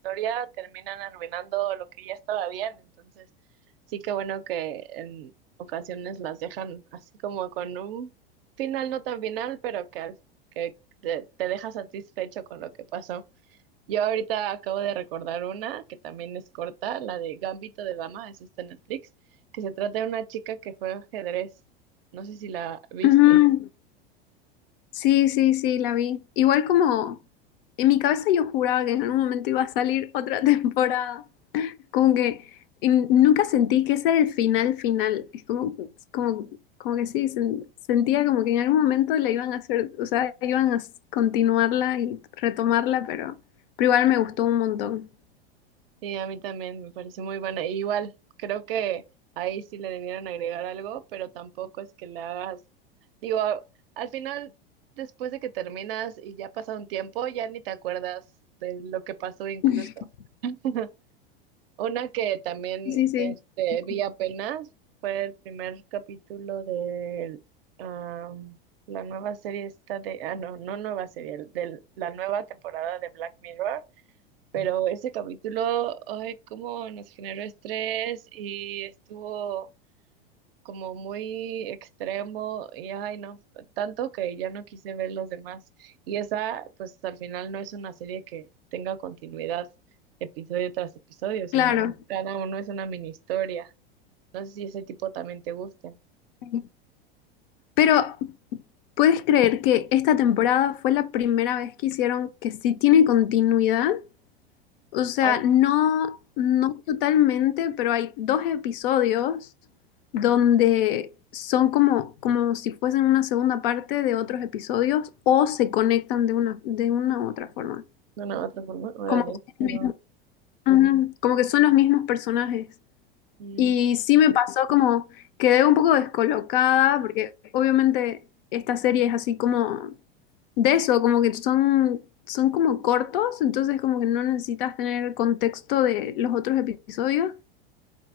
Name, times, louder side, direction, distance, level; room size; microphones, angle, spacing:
voice 1, 0.0-3.3 3.9-5.3 5.7-8.1 8.6-10.2 10.6-10.7 11.0-13.2 13.9-19.0 19.5-21.5 22.1-23.1 46.0-48.1 48.4-49.0 49.4-52.6 53.2-53.6 54.0-54.5 55.0-58.2 58.6-59.8 60.4-60.9 61.8-64.7 65.0-67.4 67.8-68.6 68.9-73.8 74.5-79.7 80.6-88.5 88.7-89.7 90.2-90.9 91.2-93.7 94.3-95.9 105.2-105.4 118.2-119.9 123.4-123.7, right 9 dB, 70° right, 0.5 m, -32 dB
voice 2, 23.0-23.7 24.9-27.2 27.8-31.2 31.5-32.4 32.8-35.9 36.1-36.5 36.8-40.9 41.1-43.4 43.8-45.1 59.6-59.9 62.9-63.4 91.5-91.9 96.4-96.6 97.8-98.3 99.0-104.0 104.9-109.4 110.1-117.8 119.1-119.2 119.6-119.9 120.7-122.6 123.6-125.0 125.4-128.2 128.5-129.9 130.6-132.0 132.3-137.3, left 11 dB, 60° left, 0.4 m, -22 dB
3.8 x 2.6 x 2.4 m
hypercardioid pair, 90°, 30 cm